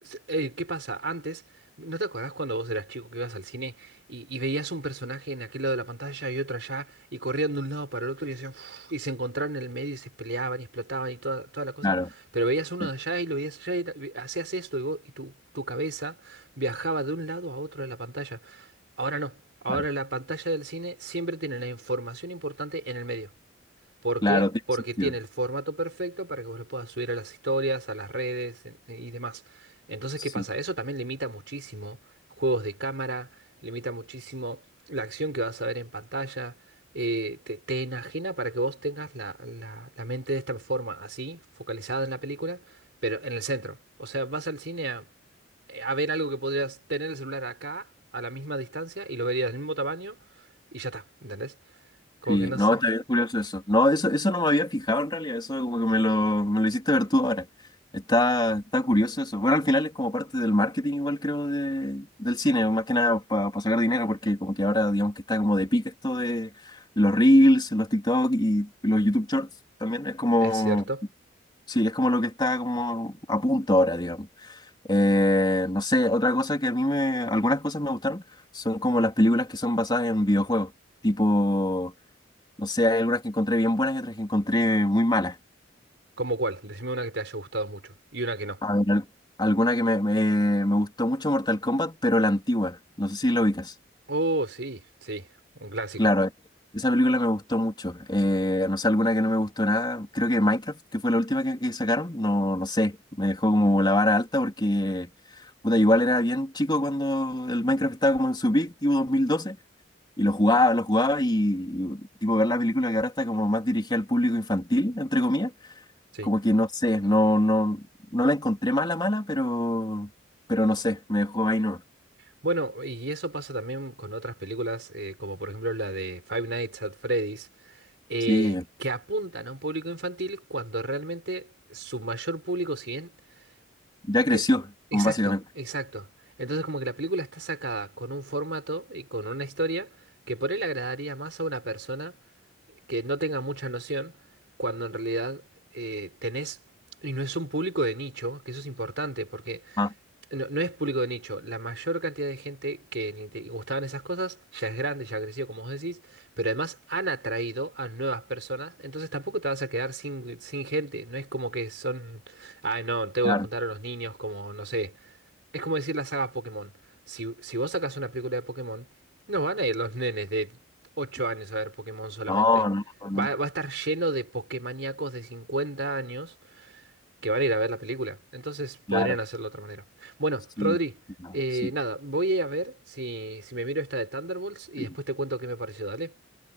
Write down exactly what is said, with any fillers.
Eh, ¿Qué pasa? Antes, ¿no te acordás cuando vos eras chico que ibas al cine y, y veías un personaje en aquel lado de la pantalla y otro allá y corrían de un lado para el otro y, hacían, y se encontraban en el medio y se peleaban y explotaban y toda, toda la cosa? Claro. Pero veías uno de allá y lo veías allá y hacías esto y, vos, y tu, tu cabeza viajaba de un lado a otro de la pantalla. Ahora no. Ahora claro. La pantalla del cine siempre tiene la información importante en el medio. ¿Por qué? Claro, porque tiene el formato perfecto para que vos lo puedas subir a las historias, a las redes y demás. Entonces, ¿qué sí. pasa? Eso también limita muchísimo juegos de cámara, limita muchísimo la acción que vas a ver en pantalla, eh, te, te enajena para que vos tengas la, la, la mente de esta forma, así, focalizada en la película, pero en el centro. O sea, vas al cine a, a ver algo que podrías tener el celular acá, a la misma distancia, y lo verías del mismo tamaño, y ya está, ¿entendés? Como sí, que no, no está bien curioso eso. No, eso, eso no me había fijado en realidad, eso como que me lo, me lo hiciste ver tú ahora. Está, está curioso eso. Bueno, al final es como parte del marketing igual creo de, del cine, más que nada para pa sacar dinero, porque como que ahora digamos que está como de pique esto de los Reels, los TikTok y los YouTube Shorts también. Es como... Es cierto. Sí, es como lo que está como a punto ahora, digamos. Eh, no sé, otra cosa que a mí me... Algunas cosas me gustaron son como las películas que son basadas en videojuegos. Tipo... No sé, hay algunas que encontré bien buenas y otras que encontré muy malas. ¿Cómo cuál? Decime una que te haya gustado mucho y una que no. A ver, al- alguna que me, me, me gustó mucho Mortal Kombat, pero la antigua. No sé si lo ubicas. Oh, sí, sí, un clásico. Claro, esa película me gustó mucho. Eh, no sé, alguna que no me gustó nada. Creo que Minecraft, que fue la última que, que sacaron. No, no sé, me dejó como la vara alta porque puta, igual era bien chico cuando el Minecraft estaba como en su peak, tipo dos mil doce. Y lo jugaba, lo jugaba y, y, tipo ver la película que ahora está como más dirigida al público infantil, entre comillas. Sí. Como que no sé, no, no, no la encontré mala, mala, pero, pero no sé, me dejó ahí no. Bueno, y eso pasa también con otras películas, eh, como por ejemplo la de Five Nights at Freddy's, eh, Sí, que apuntan a un público infantil cuando realmente su mayor público, si bien... ya eh, creció, exacto, básicamente. exacto. Entonces como que la película está sacada con un formato y con una historia que por él le agradaría más a una persona que no tenga mucha noción, cuando en realidad eh, tenés, y no es un público de nicho, que eso es importante, porque Ah, no, no es público de nicho, la mayor cantidad de gente que ni te gustaban esas cosas ya es grande, ya creció, como vos decís, pero además han atraído a nuevas personas, entonces tampoco te vas a quedar sin, sin gente, no es como que son, ay no, tengo que claro, juntar a los niños, como no sé, es como decir la saga Pokémon. Si, si vos sacas una película de Pokémon, no van a ir los nenes de ocho años a ver Pokémon solamente. no, no, no. Va, va a estar lleno de Pokémoníacos de cincuenta años que van a ir a ver la película. Entonces podrían Claro, hacerlo de otra manera. Bueno, sí, Rodri, no, eh, sí. nada, voy a ver si, si me miro esta de Thunderbolts y después te cuento qué me pareció. Dale.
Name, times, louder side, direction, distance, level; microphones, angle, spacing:
voice 1, 0.1-1.4 1.8-11.9 12.3-18.7 19.0-23.3 24.0-32.0 32.4-33.3 33.6-36.6 36.9-45.1 45.7-47.9 48.1-50.2 50.7-51.5 52.2-52.8 70.4-71.0 86.2-88.6 94.1-95.3 95.6-96.1 116.1-116.3 122.4-133.1 134.3-134.4 134.9-136.1 136.4-139.9 140.3-142.2 142.9-144.2 144.6-145.4 145.7-146.6 147.0-149.8 150.3-165.1 165.5-166.8 167.1-168.9 169.3-170.6 171.0-172.6 173.1-176.8 177.2-181.0 181.3-186.1, right 2 dB, 70° right, 6.4 m, -31 dB
voice 2, 52.3-57.5 57.9-69.5 69.8-70.8 71.7-78.2 78.5-80.7 81.0-81.9 82.6-85.3 88.6-89.0 89.4-93.7 96.0-96.3 96.7-105.1 105.4-109.6 110.2-115.5 116.2-117.8 118.1-120.1 120.5-121.8 128.3-128.6 134.1-134.7 134.9-135.4 149.8-149.9 163.2-163.4 172.3-173.3 178.9-179.1 180.6-180.8 181.6-181.7 184.8-184.9, left 1 dB, 25° left, 3.4 m, -24 dB
head